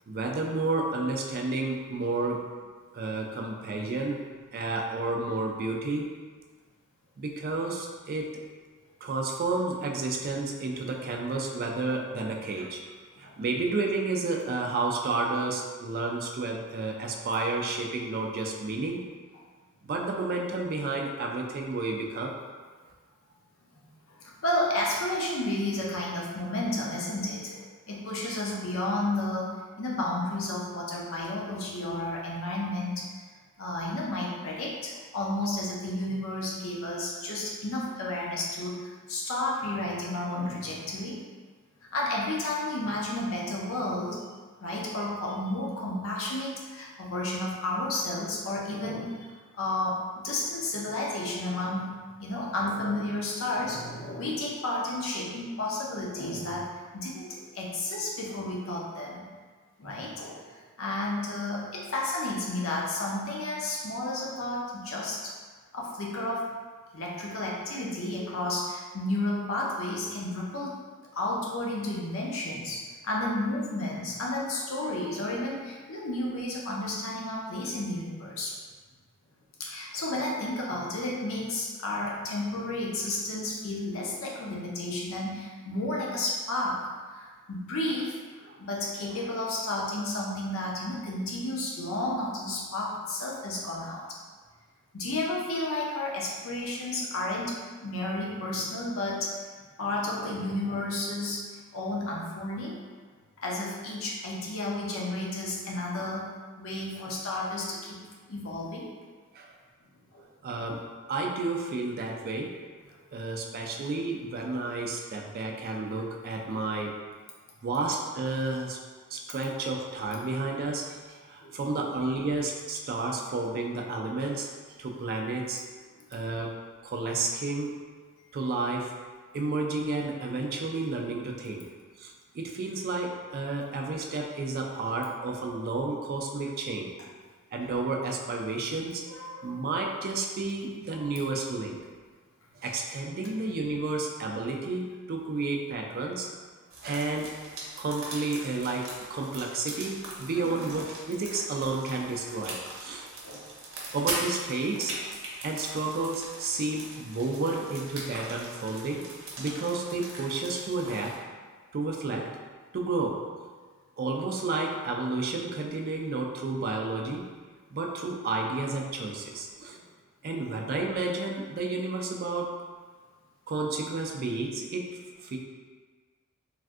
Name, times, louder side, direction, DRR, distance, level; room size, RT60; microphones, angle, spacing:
voice 1, 0.1-2.5 2.9-4.2 4.5-6.1 7.2-8.4 9.0-12.9 13.2-19.1 19.8-22.4 88.5-88.6 109.3-109.6 110.4-112.5 113.1-116.9 117.6-118.8 119.1-124.5 124.8-125.6 126.1-127.8 128.3-128.9 129.3-131.7 132.0-136.9 137.5-139.0 139.4-141.8 142.6-146.3 146.8-147.4 147.8-153.1 153.9-154.9 155.4-159.1 159.4-161.2 161.7-162.3 162.7-163.2 164.0-167.2 167.7-169.8 170.2-172.5 173.5-175.4, right 3 dB, 45° right, 1 dB, 0.3 m, -31 dB
voice 2, 24.1-33.1 33.6-41.2 41.9-44.2 44.6-51.9 52.2-59.3 59.8-65.3 65.7-66.5 66.9-70.8 71.1-78.6 79.6-86.8 87.1-94.0 94.9-99.4 99.8-101.5 101.7-102.8 103.4-106.2 106.6-108.0 108.3-108.9 110.1-110.2 121.4-122.0 126.0-126.2 139.1-139.5 140.9-141.1 150.4-150.7 153.0-153.4 169.6-169.8 170.3-170.5, left 2 dB, 65° left, -3 dB, 0.6 m, -32 dB
sound 1, 146.7-161.2, right 2 dB, 65° right, 0.7 m, -40 dB
3.3 x 2.5 x 2.4 m, 1.5 s
head